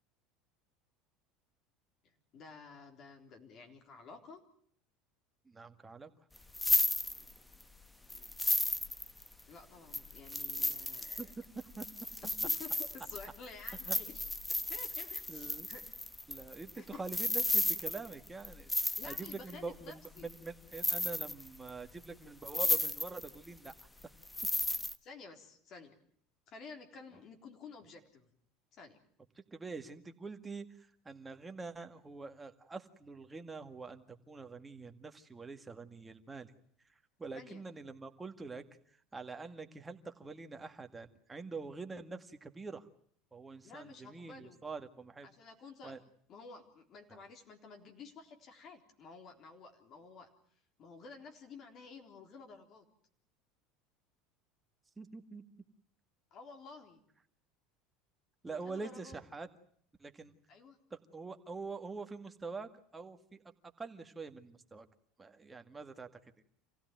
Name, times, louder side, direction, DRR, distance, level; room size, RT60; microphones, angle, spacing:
voice 1, 2.0-4.4 9.5-11.3 12.2-14.2 14.7-16.0 16.8-17.0 19.0-20.3 25.0-25.9 26.5-28.3 28.7-29.0 37.3-37.6 43.6-44.6 45.2-46.0 46.3-50.3 50.8-52.9 56.3-57.0 58.5-59.2 60.5-60.8, left 4 dB, 50° left, 4 dB, 3.8 m, -52 dB
voice 2, 5.5-6.1 11.2-11.3 11.8-11.9 13.9-14.0 15.3-15.7 16.3-23.7 29.5-36.5 36.9-42.9 43.3-45.3 45.8-46.0 47.1-47.2 55.0-55.4 58.4-59.5 60.0-60.3 60.9-63.4 63.8-64.9 65.2-66.1, right 4 dB, 15° right, 6 dB, 2.0 m, -45 dB
Earring Anklet Payal Jhumka Jewellery, 6.4-7.6 8.1-9.4 9.9-19.5 20.0-20.5 20.7-21.7 22.0-22.1 22.5-23.3 23.6-25.0, left 2 dB, 10° left, 1.2 m, -34 dB
26.5 x 16.0 x 9.3 m, 0.65 s
hypercardioid pair, 90°, 0 cm